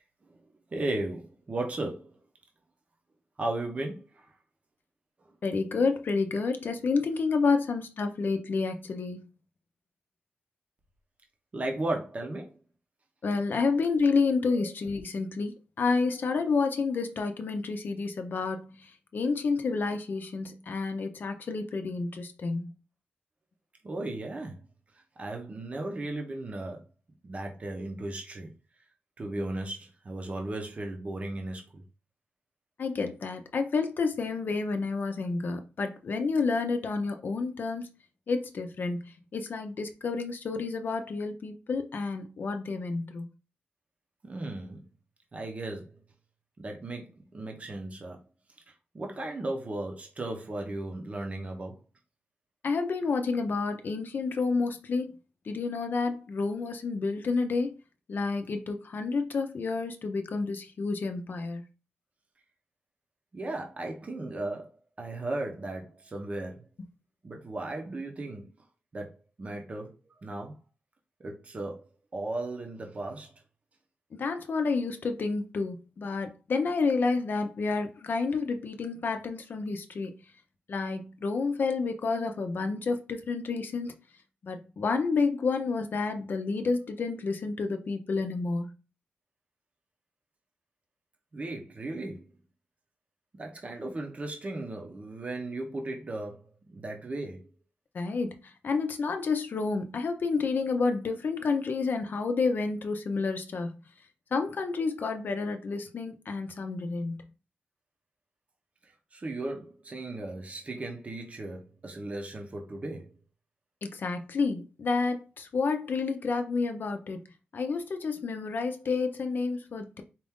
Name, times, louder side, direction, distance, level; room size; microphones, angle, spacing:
voice 1, 0.7-2.1 3.4-4.3 11.5-12.5 14.5-14.7 23.8-24.6 25.2-26.8 27.2-28.5 29.2-31.8 44.2-44.8 45.3-45.9 46.6-48.2 48.9-51.8 63.3-64.7 65.0-66.6 67.2-68.5 68.9-69.1 69.4-70.5 71.2-73.3 91.3-92.3 93.4-96.4 96.7-97.5 109.1-113.1, right 2 dB, 35° right, 0.8 m, -36 dB
voice 2, 5.4-9.2 13.2-18.8 19.1-22.7 32.8-37.9 38.3-43.3 52.6-55.1 55.5-57.7 58.1-61.6 74.2-80.2 80.7-83.9 84.4-88.7 97.9-98.4 98.6-103.8 104.3-107.2 113.8-117.2 117.5-120.0, left 4 dB, 55° left, 0.6 m, -29 dB
4.4 x 2.5 x 3.6 m
wide cardioid pair, 115°, 4 cm